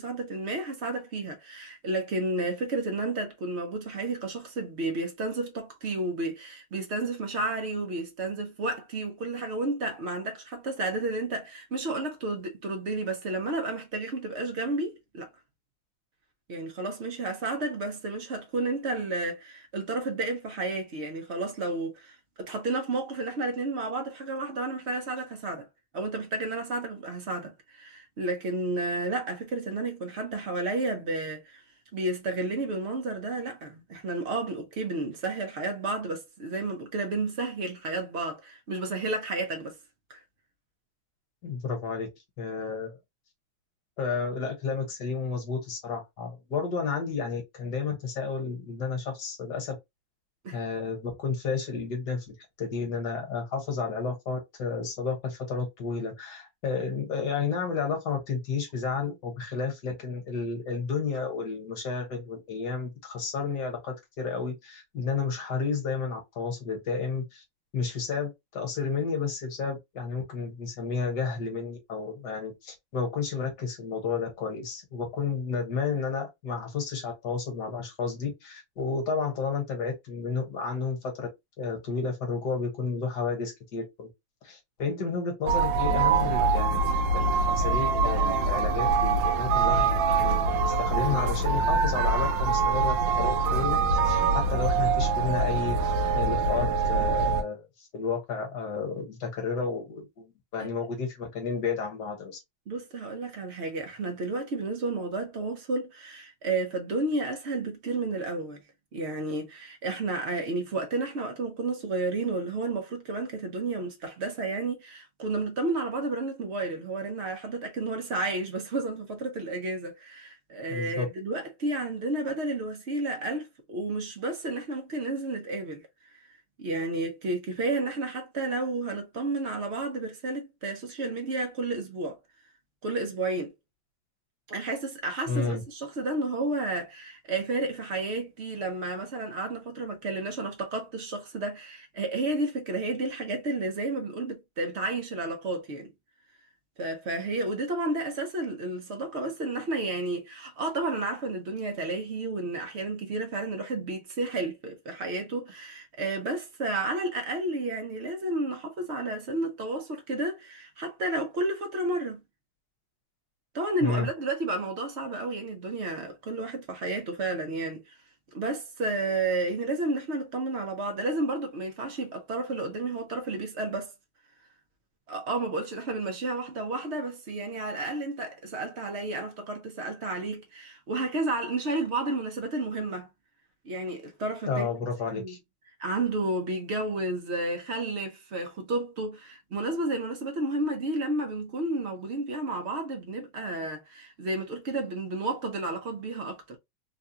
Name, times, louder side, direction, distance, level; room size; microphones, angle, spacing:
voice 1, 0.0-15.3 16.5-25.7 25.9-31.6 31.9-39.8 40.1-40.2 50.4-50.6 102.7-108.6 108.9-125.9 126.6-132.2 132.8-133.5 134.5-145.9 146.8-162.2 163.5-167.8 168.3-173.9 175.1-183.1 183.6-184.7 185.1-185.4 185.8-196.6, right 2 dB, 55° right, 0.7 m, -31 dB
voice 2, 41.4-42.1 42.4-42.9 44.0-49.8 50.5-67.4 67.7-81.3 81.6-84.1 84.4-86.8 87.1-90.4 90.6-93.8 94.0-97.6 97.9-102.4 120.7-121.1 135.3-135.6 163.8-164.1 184.5-185.4, left 5 dB, 60° left, 1.7 m, -31 dB
sound 1, 85.5-97.4, right 4 dB, 75° right, 1.4 m, -24 dB
3.9 x 2.3 x 2.7 m
omnidirectional pair, 2.1 m